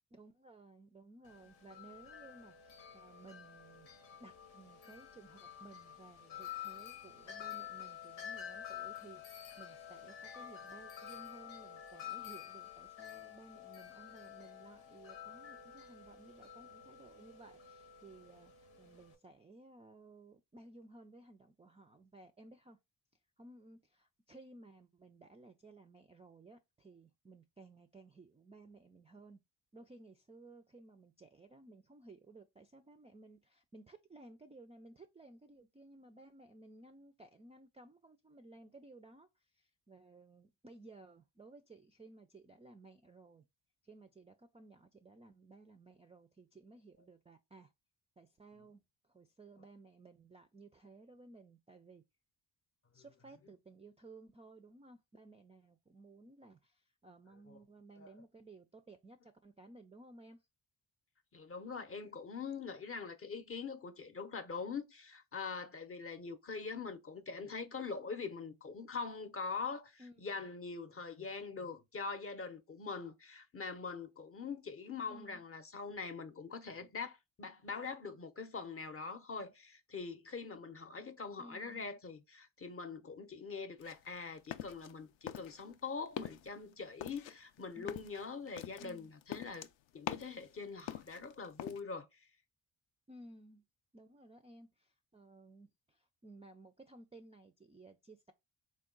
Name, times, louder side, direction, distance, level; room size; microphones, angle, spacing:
voice 1, 0.1-22.8 23.4-29.4 29.7-43.4 43.8-47.7 48.2-52.0 52.9-60.5 70.0-70.2 75.1-75.4 81.4-81.9 87.7-87.9 88.8-89.1 93.1-93.6 93.9-98.3, right 2 dB, 15° right, 0.3 m, -57 dB
Wind chime, 1.3-19.2, left 9 dB, 80° left, 0.9 m, -49 dB
voice 2, 61.3-89.7 89.9-92.3, left 5 dB, 30° left, 0.7 m, -43 dB
sound 1, 83.8-85.0 85.3-85.8 86.1-86.5 87.0-90.5 90.8-91.8, left 11 dB, 65° left, 0.5 m, -44 dB
3.6 x 2.3 x 3.7 m
supercardioid pair, 50°, 48 cm